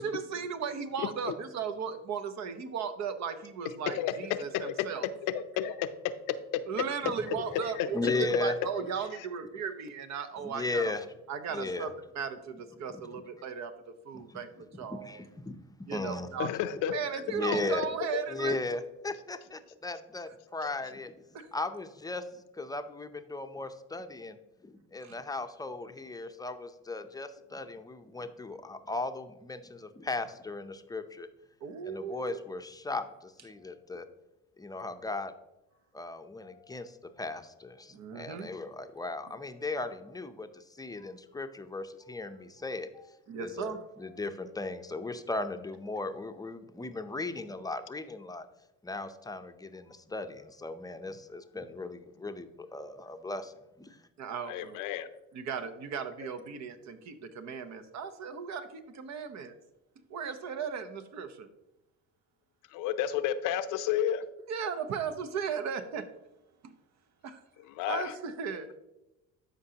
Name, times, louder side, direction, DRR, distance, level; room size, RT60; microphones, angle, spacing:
voice 1, 0.0-5.1 6.7-10.9 11.3-15.2 15.9-16.5 16.9-18.6 21.3-21.5 25.0-25.1 31.6-32.4 37.9-38.5 43.3-43.8 54.2-54.8 55.3-59.5 60.1-61.5 64.5-66.1 66.6-66.7 67.2-67.4 67.9-68.8, right 6 dB, 60° right, 10 dB, 0.9 m, -36 dB
voice 2, 1.0-1.3 3.9-4.7 5.3-5.9 6.5-6.6 7.3-7.4 7.8-8.4 9.1-9.2 16.4-17.2 17.6-17.9 54.5-55.1 62.7-64.2 67.6-68.1, left 10 dB, 75° left, 11 dB, 0.7 m, -32 dB
voice 3, 7.9-8.5 10.4-11.0 11.5-11.9 12.9-13.0 14.1-14.4 14.7-16.5 17.3-17.8 18.3-21.1 21.5-22.2 22.6-24.4 24.6-31.3 31.8-34.0 34.6-35.3 35.9-48.5 48.8-53.5 53.8-54.0, left 3 dB, 10° left, 8 dB, 0.6 m, -37 dB
12.5 x 5.3 x 2.9 m, 0.93 s
supercardioid pair, 95°, 32 cm